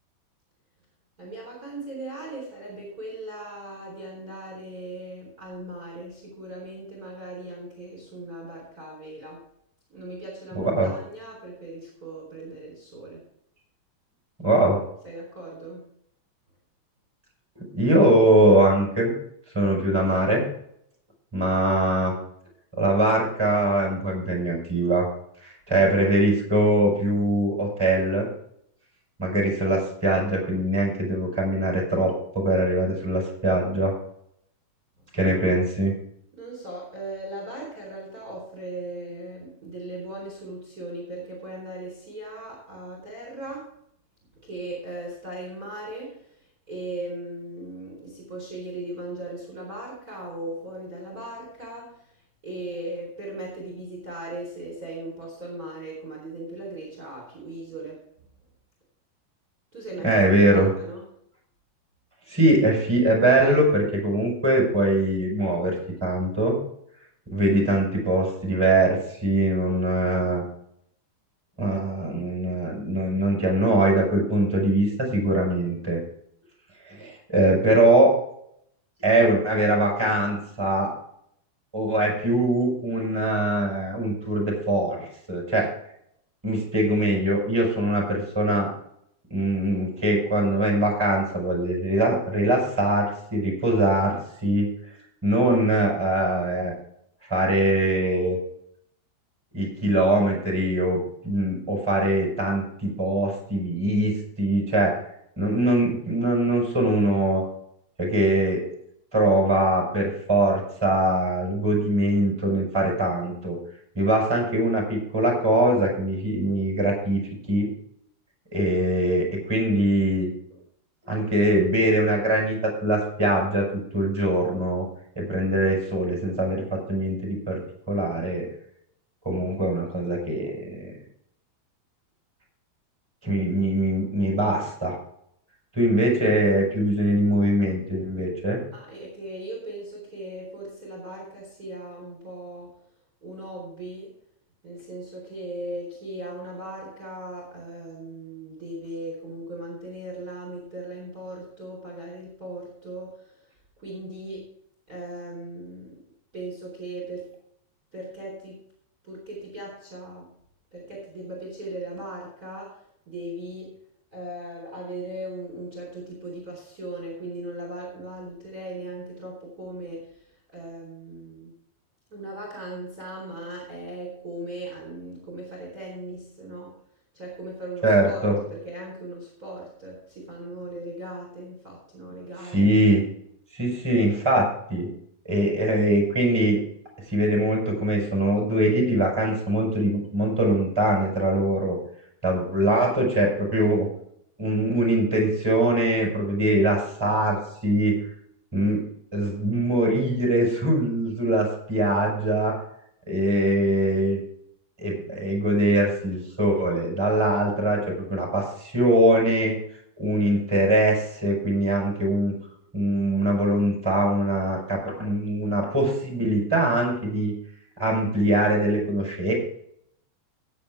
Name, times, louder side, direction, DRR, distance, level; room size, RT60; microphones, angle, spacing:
voice 1, 1.2-9.5 9.9-13.3 15.0-16.0 36.3-43.8 44.4-58.0 59.7-61.1 120.5-120.6 138.7-142.8 143.2-144.1 144.6-153.5 153.8-154.5 154.9-156.0 156.3-157.4 157.9-158.6 159.0-160.4 160.7-163.8 164.1-171.5 172.1-176.8 177.1-182.8, right 1 dB, 20° right, -2 dB, 4.2 m, -38 dB
voice 2, 10.5-10.9 14.4-14.8 17.7-19.1 19.5-20.4 21.3-22.1 22.8-25.1 25.4-28.3 29.2-33.9 35.1-35.9 60.0-60.7 62.3-65.7 66.0-66.6 67.3-70.4 71.6-76.0 76.9-78.1 79.0-80.9 81.7-85.7 86.4-88.7 89.3-94.7 95.2-96.7 97.3-98.4 99.5-101.0 101.2-105.0 105.4-107.4 108.0-108.6 109.1-113.6 113.9-117.2 117.5-117.7 118.5-120.3 121.1-124.8 125.1-127.6 127.9-128.4 129.2-130.9 133.2-135.0 135.7-138.6 177.8-178.3 182.5-183.0 183.5-184.9 185.2-186.6 187.1-191.8 192.2-193.9 194.4-198.0 198.5-198.8 199.1-202.5 203.1-204.2 204.8-209.6 210.0-212.3 212.7-217.3 217.8-219.3, right 1 dB, 5° right, 0 dB, 4.7 m, -22 dB
16.5 x 9.4 x 3.6 m, 0.71 s
omnidirectional pair, 5.0 m